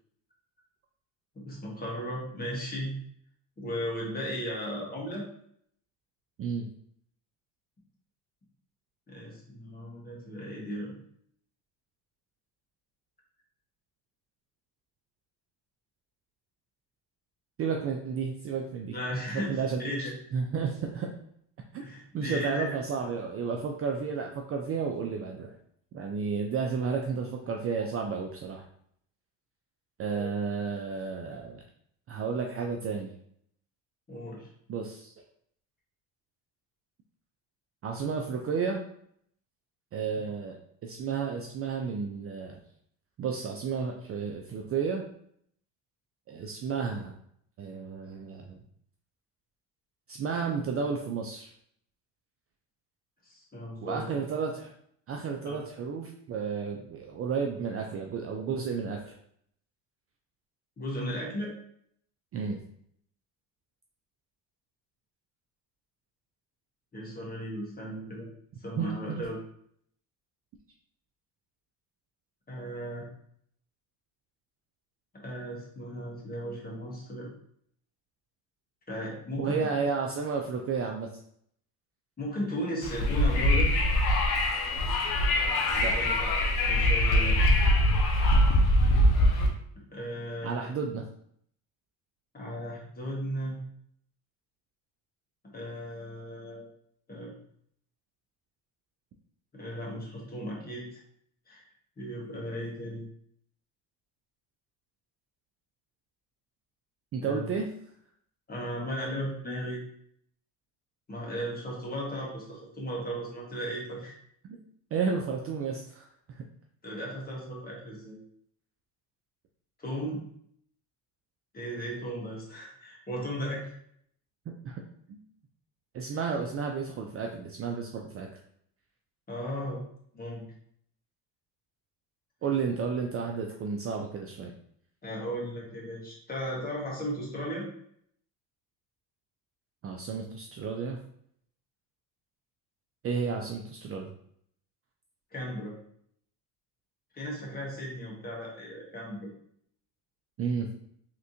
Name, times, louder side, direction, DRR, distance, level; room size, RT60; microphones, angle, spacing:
voice 1, 1.3-2.9 3.6-5.2 9.1-10.9 18.9-20.1 21.8-22.7 34.1-34.5 53.2-54.2 55.4-55.6 60.8-61.5 66.9-68.3 68.6-69.4 72.5-73.1 75.1-77.3 78.9-79.9 82.2-83.7 85.8-86.3 86.7-87.4 89.9-90.6 92.3-93.6 95.5-96.6 97.1-97.3 99.5-101.0 101.5-101.7 102.0-103.0 107.2-107.5 108.5-109.8 111.1-114.2 116.8-118.2 119.8-120.2 121.5-123.7 126.1-126.2 129.3-129.8 130.1-130.4 135.0-137.7 145.3-145.8 147.1-149.3, equal, 20° left, -3 dB, 1.3 m, -36 dB
voice 2, 6.4-6.7 17.6-18.9 19.5-21.1 21.7-21.8 22.1-25.5 25.9-28.6 30.0-31.6 32.1-33.1 34.7-35.1 37.8-38.8 39.9-42.6 43.2-45.1 46.3-47.1 47.6-48.6 50.1-51.5 53.8-54.7 55.1-59.1 62.3-62.6 68.8-69.2 79.4-81.1 85.8-86.0 90.4-91.0 107.1-107.7 114.4-114.6 114.9-116.1 116.4-116.5 124.5-124.8 125.1-125.2 125.9-128.3 132.4-134.5 139.8-141.0 143.0-144.1 150.4-150.7, right 5 dB, 35° right, 2 dB, 0.4 m, -32 dB
Wind, 82.8-89.5, left 1 dB, 65° left, 0.8 m, -23 dB
3.2 x 2.9 x 2.6 m, 0.67 s
supercardioid pair, 90°, 40 cm